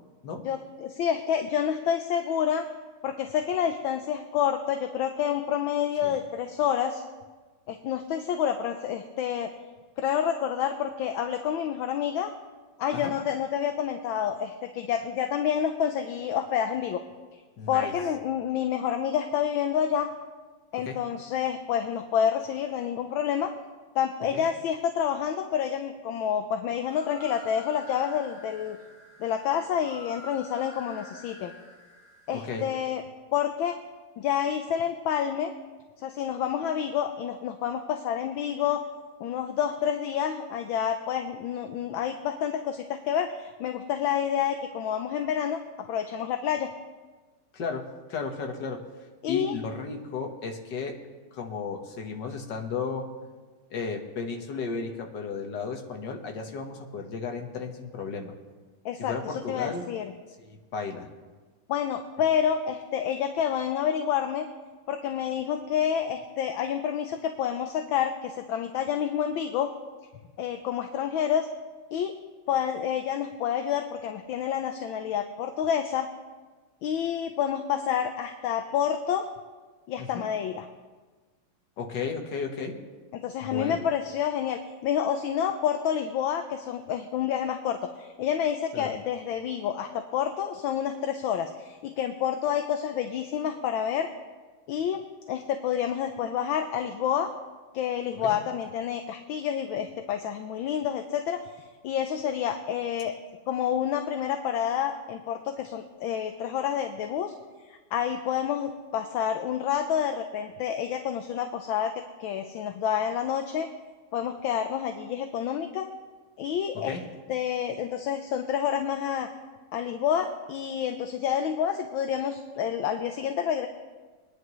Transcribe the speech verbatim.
¿no? Yo, sí, es que yo no estoy segura, porque sé que la distancia es corta, yo creo que un promedio sí. de tres horas, no estoy segura, pero este, creo recordar, porque hablé con mi mejor amiga, ah, yo no te, no te había comentado, este, que ya, ya también nos conseguí hospedaje en Vigo, porque nice. mi, mi mejor amiga está viviendo allá, entonces okay. pues nos puede recibir, no hay ningún problema. Okay. Ella sí está trabajando, pero ella como pues me dijo, no, tranquila, te dejo las llaves del, del, de la casa y entran y salen como necesiten. Este, okay. Porque ya hice el empalme, o sea, si nos vamos a Vigo y nos, nos podemos pasar en Vigo unos dos, tres días, allá pues no, hay bastantes cositas que ver. Me gusta la idea de que como vamos en verano, aprovechemos la playa. Claro, claro, claro, claro. Y, y lo rico es que como seguimos estando eh, península ibérica, pero del lado español, allá sí vamos a poder llegar en tren sin problema. Exacto, si eso te iba a decir. Sí, baila. Bueno, pero este, ella quedó en averiguarme porque me dijo que este, hay un permiso que podemos sacar que se tramita allá mismo en Vigo eh, como extranjeros y pues, ella nos puede ayudar porque además tiene la nacionalidad portuguesa y podemos pasar hasta Porto y hasta uh-huh. Madeira. Ok, ok, ok. Entonces a bueno. mí me pareció genial. Me dijo, o si no, Porto-Lisboa, que son, es un viaje más corto. Ella me dice claro. que desde Vigo hasta Porto son unas tres horas y que en Porto hay cosas bellísimas para ver y este, podríamos después bajar a Lisboa, que Lisboa sí. también tiene castillos y este, paisajes muy lindos, etcétera. Y eso sería eh, como una primera parada en Porto, que son eh, tres horas de, de bus. Ahí podemos pasar un rato, de repente ella conoce una posada que, que si nos da en la noche, podemos quedarnos allí y es económica. Y okay. este, entonces son tres horas más a, a Lisboa y entonces ya de Lisboa sí podríamos el, al día siguiente regresar.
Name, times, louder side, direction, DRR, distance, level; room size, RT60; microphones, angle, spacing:
voice 1, 0.4-2.7 3.0-7.0 7.7-9.5 10.0-12.3 12.8-17.0 17.7-20.1 20.7-23.5 23.9-28.8 29.2-31.5 32.3-33.0 33.3-33.8 34.2-35.5 36.0-38.8 39.2-45.6 45.9-46.7 49.2-49.5 58.8-60.1 61.7-64.5 64.9-69.7 70.4-71.5 71.9-72.1 72.5-76.1 76.8-79.3 79.9-80.7 83.1-94.1 94.7-95.0 95.3-97.3 97.7-101.4 101.8-103.1 103.5-107.3 107.7-113.7 114.1-115.9 116.4-117.0 117.3-119.3 119.7-123.7, left 9 dB, 75° left, 6 dB, 1.4 m, -28 dB
voice 2, 17.6-18.0 20.8-21.0 24.3-24.4 32.3-32.7 47.5-48.8 49.3-51.0 51.3-53.1 53.7-58.3 58.9-59.9 60.4-61.1 80.0-80.3 81.8-82.8 83.4-83.9 88.7-88.9 98.1-98.4 116.7-117.0, left 5 dB, 55° left, 3 dB, 1.8 m, -34 dB
sound 1, 26.7-32.5, left 2 dB, 55° right, 5.3 m, -48 dB
23.0 x 10.5 x 3.1 m, 1.3 s
omnidirectional pair, 2.4 m